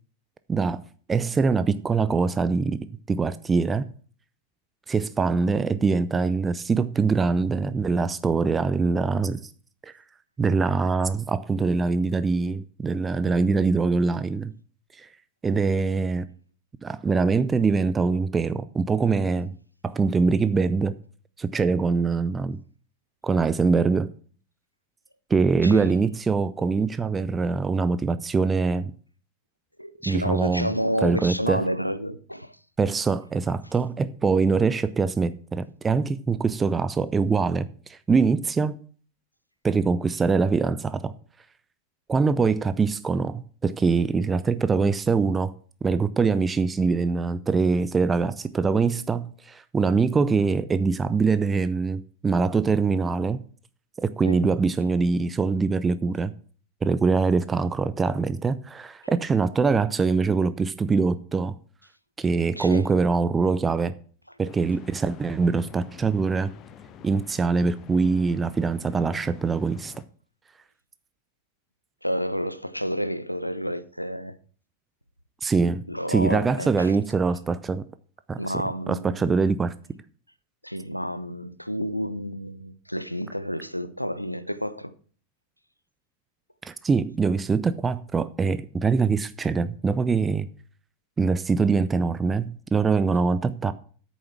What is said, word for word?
Da essere una piccola cosa di, di quartiere si espande e diventa il sito più grande della storia, della, della- appunto della vendita di, del- della vendita di droghe online. Ed è veramente diventa un impero, un po' come appunto in Breaking Bad succede con, con Heisenberg, che lui all'inizio comincia per una motivazione, diciamo, tra virgolette, perso- esatto, e poi non riesce più a smettere. E anche in questo caso è uguale. Lui inizia per riconquistare la fidanzata. Quando poi capiscono, perché in realtà il protagonista è uno, ma il gruppo di amici si divide in tre, tre ragazzi. Il protagonista, un amico che è disabile ed è mm, malato terminale e quindi lui ha bisogno di soldi per le cure, per le cure del cancro, letteralmente. E c'è un altro ragazzo che invece è quello più stupidotto, che comunque però ha un ruolo chiave, perché il- sarebbe lo spacciatore iniziale per cui la fidanzata lascia il protagonista. Cioè, quello spacciatore che, tra virgolette, Sì, sì, il lo... ragazzo che all'inizio era lo spacciatore, sì, Ma lo spacciatore di quartiere. sì, ma mm, tu mm, l'hai finita, l'hai vista tutta alla fine, tutte e quattro? Sì, li ho visti tutti e quattro e in pratica che succede? Dopo che il sito diventa enorme, loro vengono contattati.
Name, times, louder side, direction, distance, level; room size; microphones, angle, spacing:
voice 1, 0.5-0.8 1.1-2.8 3.1-3.9 4.9-9.4 9.8-9.9 10.4-14.5 15.0-15.1 15.4-16.3 16.8-19.5 19.8-20.9 21.4-22.6 23.2-24.1 25.3-28.9 30.1-30.7 31.0-31.6 32.8-38.8 39.6-41.1 42.1-45.5 45.8-53.4 54.0-56.3 56.8-61.6 62.2-63.9 64.4-66.5 67.0-69.9 75.4-77.9 78.3-79.7 86.6-90.5 91.2-93.7, right 4 dB, 15° right, 0.5 m, -23 dB
voice 2, 29.8-32.6 54.2-54.5 59.0-59.1 62.6-62.8 72.0-74.3 75.9-77.0 78.4-79.4 80.6-84.9, equal, 90° left, 0.7 m, -30 dB
sound 1, 64.4-70.0, left 8 dB, 30° left, 0.8 m, -47 dB
8.7 x 7.1 x 5.9 m
figure-of-eight pair, 90°, 0 cm